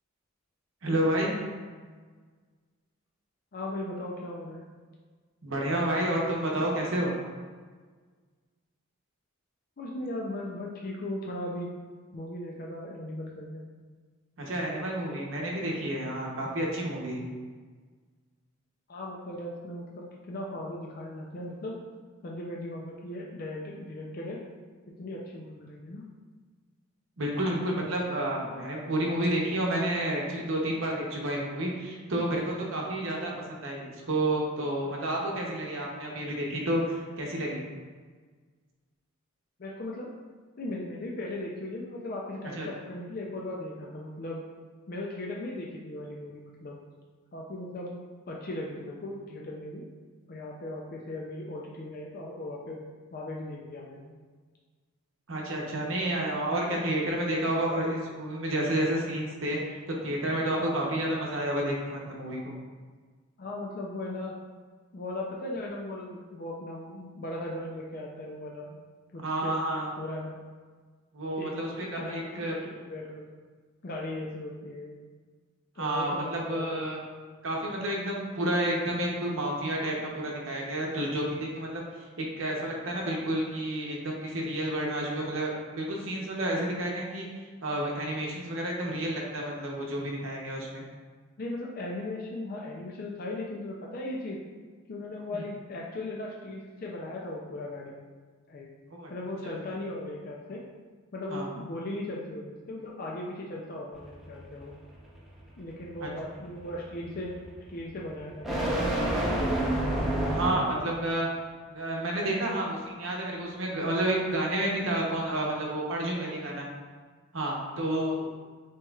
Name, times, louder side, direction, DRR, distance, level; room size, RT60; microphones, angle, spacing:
voice 1, 0.8-1.4 5.4-7.1 14.4-17.2 27.2-37.6 42.6-42.7 55.3-62.5 69.2-69.9 71.1-72.5 75.8-77.0 77.4-81.8 82.2-87.3 87.6-90.8 95.3-95.4 98.9-99.1 99.4-99.5 101.3-101.5 106.0-106.1 110.3-111.3 111.7-116.7 117.3-118.3, right 1 dB, 65° right, -1 dB, 0.9 m, -30 dB
voice 2, 3.5-4.7 9.8-11.7 12.1-13.6 18.9-21.7 22.2-24.4 25.0-26.0 39.6-40.1 40.6-44.5 44.9-46.8 47.3-49.8 50.3-52.8 53.1-54.2 60.8-61.0 63.4-64.4 64.9-68.8 69.1-69.6 70.0-70.3 71.4-73.3 73.8-75.0 75.7-76.9 91.4-94.4 94.9-98.0 98.5-98.7 99.1-100.6 101.1-104.7 105.6-107.3 107.7-109.5 117.9-118.3, left 1 dB, 45° left, -3 dB, 0.5 m, -38 dB
sound 1, 103.9-110.9, right 1 dB, ahead, 0.7 m, -31 dB
7.1 x 3.0 x 2.4 m, 1.5 s
head